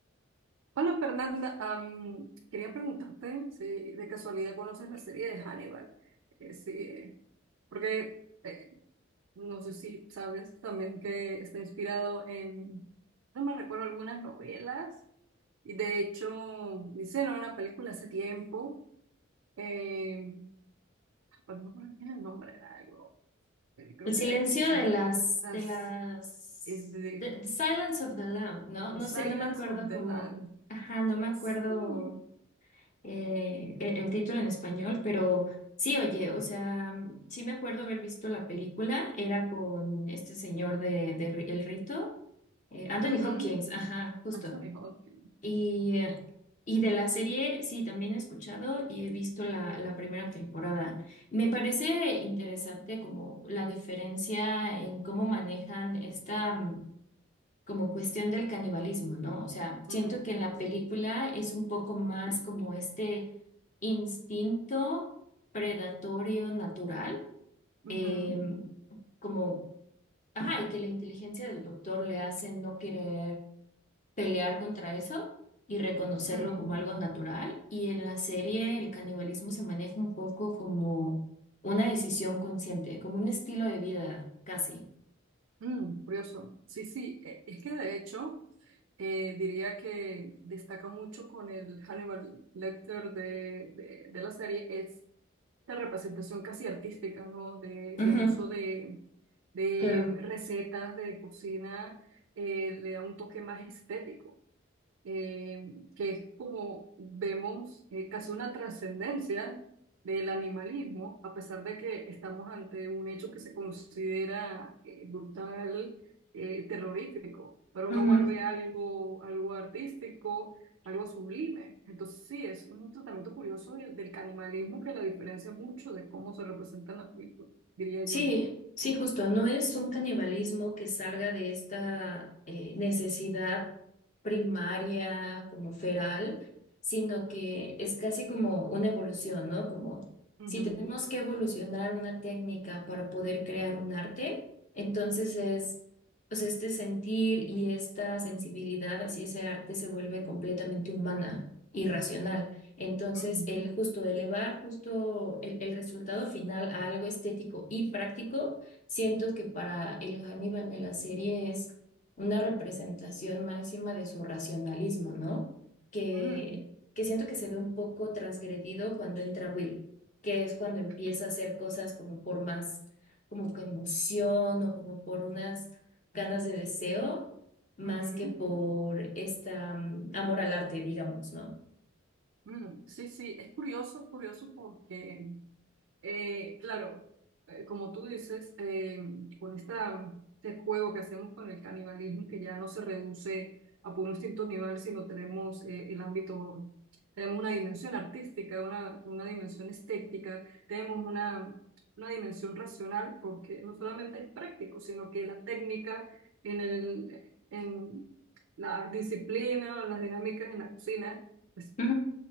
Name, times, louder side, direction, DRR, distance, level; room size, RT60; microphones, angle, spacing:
voice 1, 0.8-5.9 6.4-7.1 7.7-8.1 8.4-8.7 9.4-12.8 13.3-14.9 15.6-18.8 19.6-20.5 21.5-23.1 23.8-24.9 25.4-25.8 26.7-27.4 28.9-30.5 31.7-32.2 43.0-43.5 44.3-45.2 59.9-60.2 67.8-68.4 76.3-76.8 85.6-94.9 95.7-99.0 99.5-104.3 105.0-109.6 110.0-116.0 116.3-120.5 120.9-127.5 127.8-128.3 140.4-140.8 153.1-153.6 166.1-166.6 171.1-171.3 177.8-178.4 182.5-185.4 186.0-187.0 187.5-193.5 193.8-196.7 197.2-201.6 202.0-206.2 206.4-208.0 208.6-211.2 211.6-211.7, right 4 dB, 80° right, 5 dB, 0.4 m, -38 dB
voice 2, 24.0-25.2 25.5-26.3 27.2-30.3 30.7-32.1 33.0-35.5 35.8-42.1 42.7-44.6 45.4-46.2 46.7-56.8 57.7-63.3 63.8-65.1 65.5-67.2 67.9-68.6 69.2-69.6 70.3-73.4 74.2-75.3 75.7-81.2 81.6-84.8 98.0-98.4 99.8-100.1 117.9-118.3 128.1-128.5 128.8-133.7 134.2-136.4 136.9-140.0 140.5-144.4 144.7-145.7 146.3-151.4 151.7-152.5 152.8-158.5 158.9-161.6 162.2-165.4 165.9-166.6 167.0-169.8 170.2-172.7 173.3-175.6 176.1-177.2 177.8-181.5 211.8-211.9, equal, 35° left, 1 dB, 0.9 m, -33 dB
5.7 x 3.2 x 2.8 m, 0.71 s
head